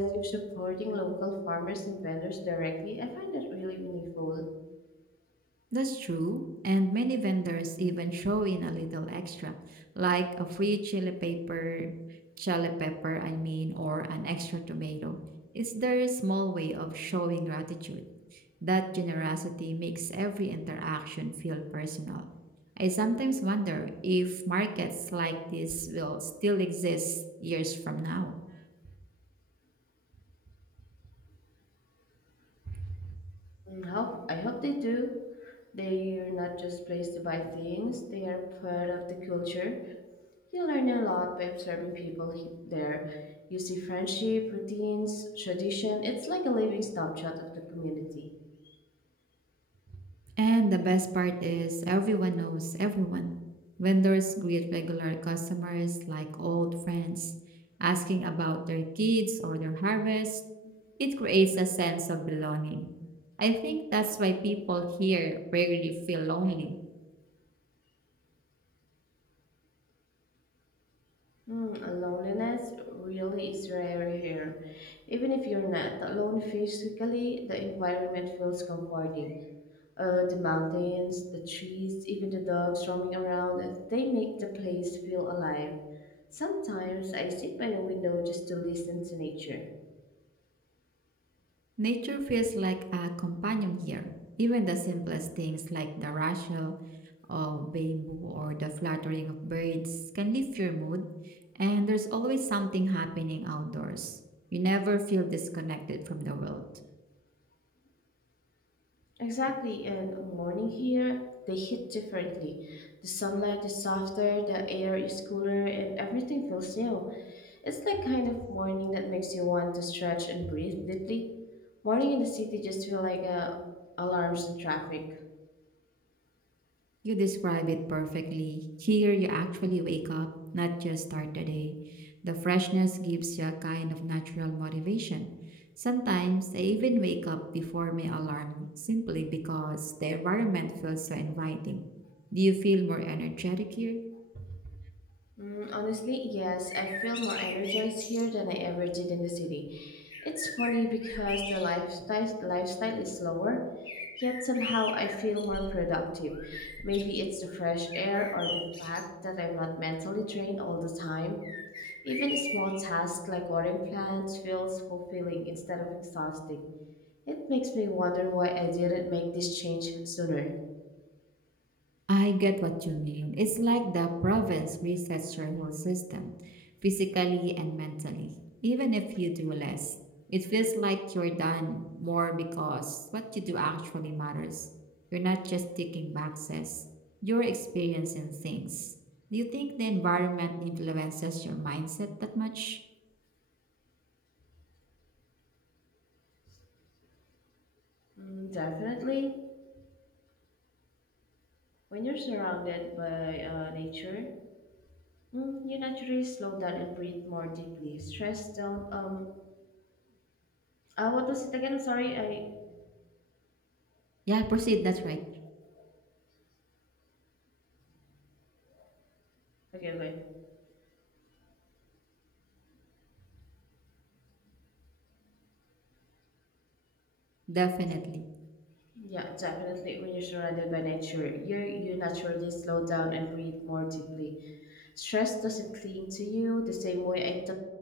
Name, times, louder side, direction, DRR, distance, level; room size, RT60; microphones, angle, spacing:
voice 1, 0.0-4.5 33.7-35.1 35.4-39.7 40.5-43.2 43.5-47.4 47.7-48.3 52.8-52.9 71.5-72.6 72.9-79.3 80.0-81.2 81.5-84.3 84.5-85.7 86.4-89.6 109.2-111.2 111.5-117.0 117.3-121.2 121.8-123.5 124.0-125.0 145.4-153.6 154.2-158.5 158.8-161.4 161.8-166.6 167.3-170.5 198.2-199.3 201.9-204.3 205.3-209.2 211.0-212.4 219.7-220.1 229.0-234.3 234.7-237.5, left 2 dB, 50° left, 4 dB, 0.9 m, -32 dB
voice 2, 5.7-11.9 12.4-15.2 15.5-18.0 18.6-22.2 22.8-28.3 32.7-32.8 50.4-53.3 53.8-57.3 57.8-60.4 61.0-62.9 63.4-66.8 91.8-96.7 97.3-99.8 100.1-101.1 101.6-104.2 104.5-106.6 127.0-130.3 130.5-135.3 135.8-141.8 142.3-144.0 144.4-144.5 172.1-178.3 178.6-179.8 180.3-184.6 185.1-186.7 187.2-188.9 189.3-192.8 214.3-215.2 227.5-228.3, right 2 dB, 50° right, 8 dB, 0.5 m, -30 dB
sound 1, 146.5-148.3 149.7-149.8 150.1-152.0 152.6-152.7 153.9-155.9 156.3-157.2 157.9-159.0 161.4-162.8, left 3 dB, 25° left, 0.6 m, -39 dB
12.5 x 5.0 x 2.8 m, 1.2 s
head